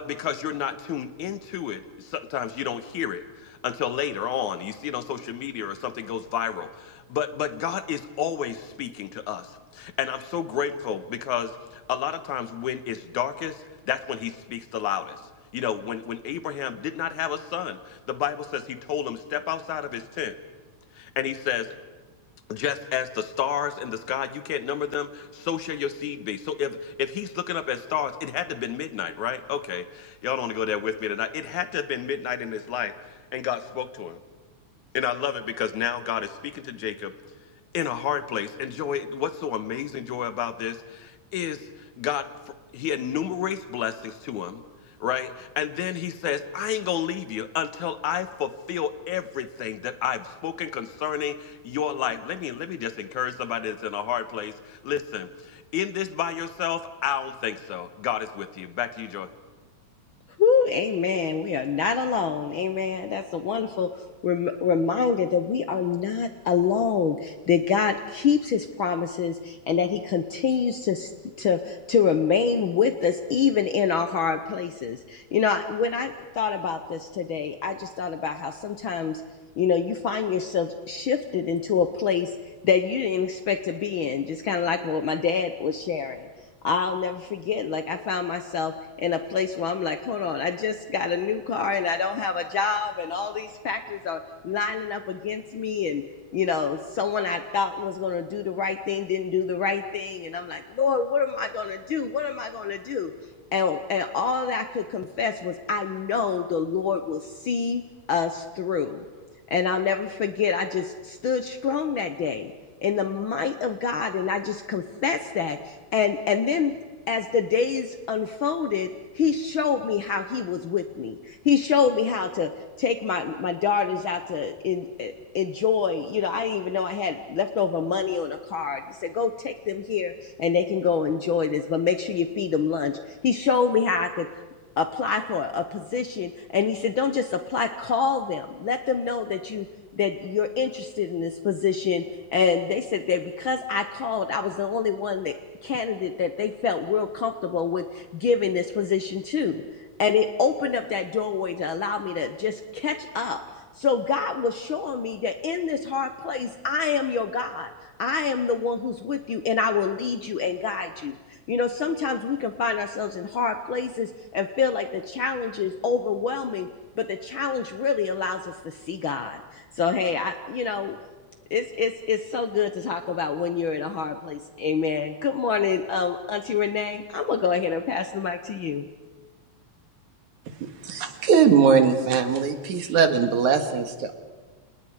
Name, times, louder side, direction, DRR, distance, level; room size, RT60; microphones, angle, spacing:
voice 1, 0.0-15.2 15.5-20.4 20.9-21.7 22.5-34.2 34.9-37.1 37.7-44.6 45.0-59.3, left 10 dB, 90° left, 12 dB, 2.5 m, -30 dB
voice 2, 60.4-63.9 64.2-71.1 71.4-79.2 79.6-82.3 82.6-86.3 86.6-96.0 96.3-103.1 103.5-107.8 108.1-109.0 109.5-112.5 112.8-116.7 117.1-118.9 119.1-122.5 122.8-134.3 134.8-139.7 139.9-142.0 142.3-145.3 145.6-149.6 150.0-153.4 153.8-166.7 167.0-171.0 171.5-178.8, left 6 dB, 65° left, 9 dB, 1.2 m, -26 dB
voice 3, 180.8-184.2, right 6 dB, 80° right, 7 dB, 3.2 m, -20 dB
29.0 x 28.5 x 4.9 m, 1.3 s
omnidirectional pair, 3.4 m